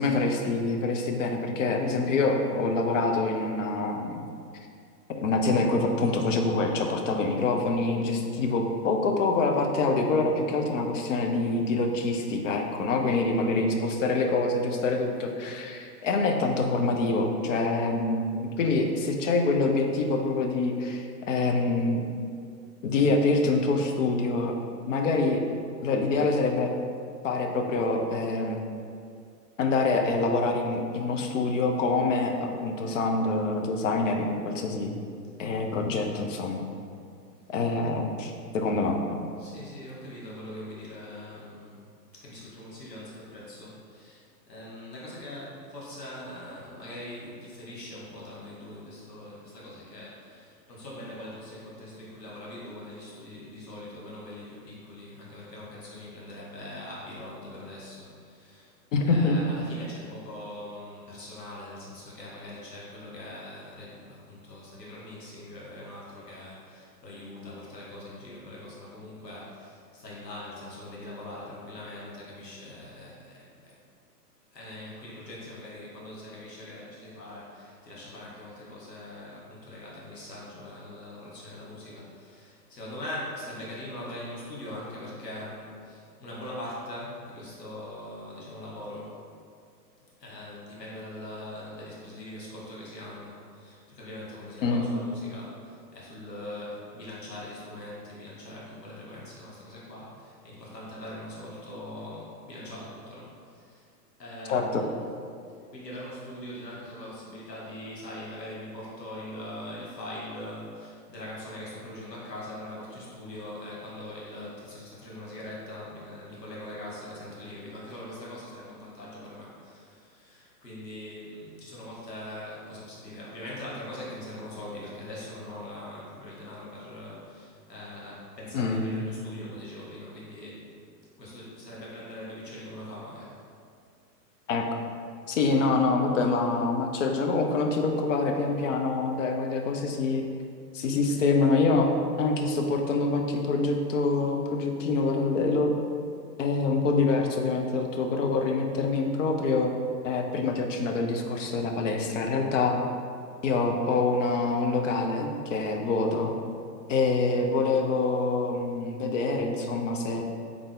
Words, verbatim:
Ma faresti faresti bene perché, ad esempio, io ho lavorato in una in un'azienda in cui appunto facevo quel, cioè portavo i microfoni, gestivo poco poco la parte audio, poi era più che altro una questione di, di logistica, ecco, no? Quindi di magari spostare le cose, aggiustare tutto. E non è tanto formativo, cioè, mh, quindi se c'hai quell'obiettivo proprio di, ehm, di aprirti un tuo studio, magari cioè, l'ideale sarebbe fare proprio, ehm, andare a lavorare in, in uno studio come appunto sound designer in qualsiasi eh, progetto, insomma. Eh, secondo me. Sì, sì, ho capito quello che vuoi dire, mm, che mi sento consiglio, anzi lo apprezzo. Ehm, una cosa che forse eh, magari differisce un po' tra noi due in questo- in questa cosa è che non so bene quale fosse il contesto in cui lavoravi tu negli studi di solito, meno quelli più piccoli, anche perché non penso che mi prenderebbe a Pironato per adesso. Eh, alla fine c'è poco mh, personale, nel senso che magari c'è quello che re- appunto sta dietro al mixing e un altro che lo aiuta a portare le cose in giro, quelle cose, ma comunque stai là, nel senso lo vedi lavorare tranquillamente, capisci? E, e in alcuni progetti magari quando si capisce che ci devi fare, ti lascia fare anche molte cose appunto legate al missaggio, alla alla lavorazione della musica. Secondo me sarebbe carino lavorare in uno studio anche perché mh, una buona parte di questo, diciamo, lavoro eh, dipende dal- dai dispositivi di ascolto che si hanno, perché ovviamente quando si lavora sulla Mm. musica è sul eh, bilanciare gli strumenti, bilanciare anche un po' le frequenze, no? Queste cose qua, è importante avere un ascolto bilanciato appunto, no? Certo. Ehm, quindi avere uno studio ti dà anche la possibilità di, sai, magari mi porto il, il file della canzone che sto producendo a casa, me la porto in studio e quando il tizio mi sta facendo una sigaretta mi, mi collego alle casse e le sento lì, capito? Anche solo questa cosa sarebbe un vantaggio per me. Quindi ci sono molte cose positive. Ovviamente l'altra cosa è che mi servono soldi perché adesso non ho la- proprio il denaro per eh, pensare di aprire il mio Mm. studio, come dicevo prima, quindi questo sarebbe prendere due piccioni con una fama magari. Ecco. Sì, no, no, vabbè, ma, ma c'è ragione. Comunque non ti preoccupare, pian piano, dai, poi le cose si, si sistemano. Io anche sto portando avanti un progetto, un progettino parallelo, è un po' diverso ovviamente dal tuo, però vorrei mettermi in proprio. Eh, prima ti ho accennato il discorso della palestra. In realtà io ho una- un locale che è vuoto e volevo mm, vedere, insomma, se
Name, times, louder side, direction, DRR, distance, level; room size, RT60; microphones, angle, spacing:
voice 1, 0.0-4.2 5.1-22.0 22.8-24.6 24.8-25.4 25.8-26.7 27.2-28.6 29.6-34.9 35.4-36.6 37.5-39.2 58.9-59.4 94.6-94.9 104.5-104.8 128.5-128.8 134.5-134.7 135.3-140.2 140.7-141.9 142.2-145.7 146.4-149.7 150.0-152.8 153.4-156.3 156.9-160.2, left 3 dB, 50° left, 3 dB, 0.6 m, -26 dB
voice 2, 39.4-41.8 42.2-58.7 59.0-73.7 74.5-89.1 90.2-103.8 104.2-104.9 105.7-130.7 131.2-133.4, left 1 dB, 75° left, -6 dB, 1.4 m, -42 dB
3.5 x 3.4 x 3.6 m, 2.3 s
figure-of-eight pair, 110°, 49 cm